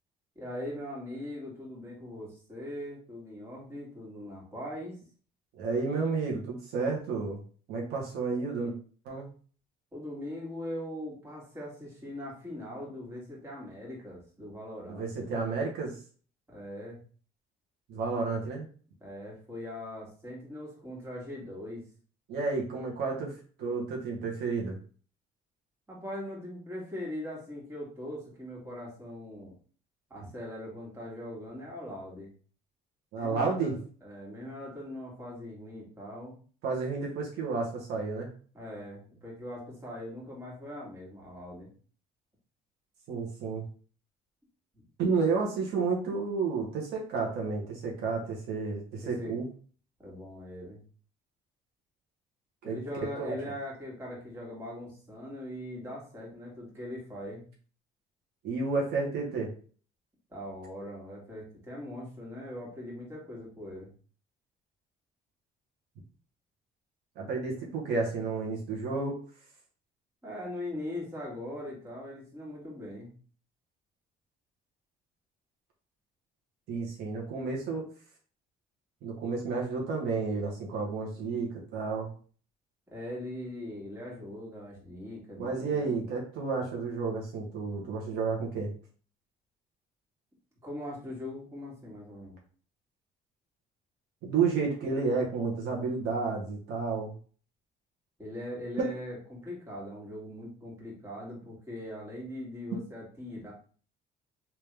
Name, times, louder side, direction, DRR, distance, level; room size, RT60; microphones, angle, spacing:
voice 1, 0.4-5.0 9.9-15.3 16.5-17.0 19.0-21.9 25.9-29.5 30.1-32.3 33.2-36.4 38.5-41.7 49.0-49.4 50.0-50.8 52.6-57.4 60.3-63.9 70.2-73.1 82.9-86.0 90.6-92.4 98.2-103.5, left 1 dB, 15° right, -4 dB, 1.9 m, -41 dB
voice 2, 5.6-7.4 7.7-8.7 9.0-9.3 14.9-16.0 17.9-18.7 22.3-24.8 33.1-33.7 36.6-38.3 43.1-43.7 45.0-49.5 52.6-52.8 53.2-53.4 58.4-59.5 67.1-69.2 76.7-77.9 79.0-82.1 85.4-88.7 94.2-97.1 98.8-98.9, right 4 dB, 75° right, -1 dB, 1.2 m, -31 dB
3.6 x 2.8 x 3.3 m, 0.42 s
cardioid pair, 110°, 17 cm